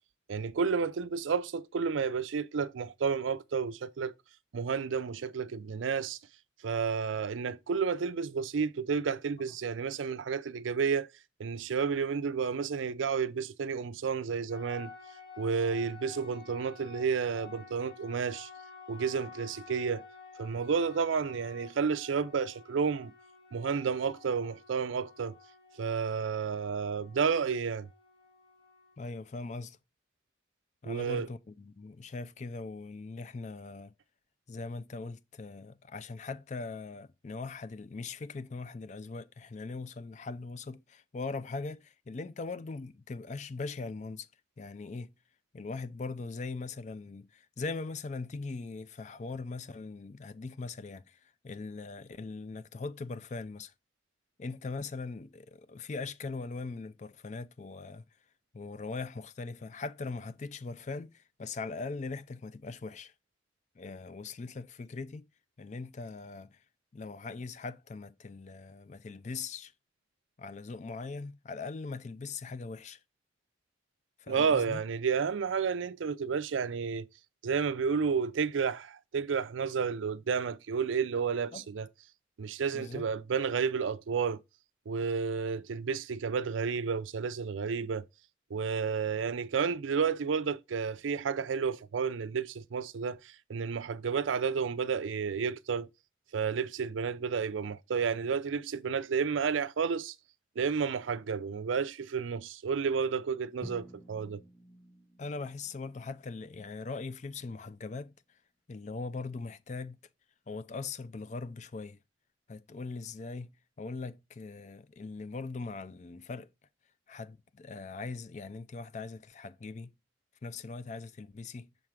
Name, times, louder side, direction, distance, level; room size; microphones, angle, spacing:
voice 1, 0.3-4.1 4.5-6.2 6.6-11.1 11.4-14.9 15.4-18.5 18.9-20.0 20.4-23.1 23.5-25.3 25.8-27.9 30.9-31.3 74.3-77.1 77.4-81.9 82.4-84.4 84.9-88.0 88.5-95.9 96.3-100.1 100.6-104.4, right 6 dB, 90° right, 0.5 m, -31 dB
sound 1, 14.5-29.0, left 5 dB, 65° left, 2.6 m, -52 dB
voice 2, 29.0-29.8 30.8-33.9 34.5-44.3 44.6-45.1 45.5-51.2 51.4-53.7 54.4-58.0 58.5-63.1 63.8-65.3 65.6-66.6 66.9-69.7 70.4-73.0 74.2-74.8 81.5-81.7 82.7-83.1 105.2-108.1 108.7-110.0 110.5-112.0 112.5-113.5 113.8-116.5 117.1-119.9 120.4-121.7, left 3 dB, 40° left, 0.4 m, -40 dB
Drum, 103.6-107.6, equal, 10° left, 1.6 m, -51 dB
6.5 x 4.5 x 3.6 m
head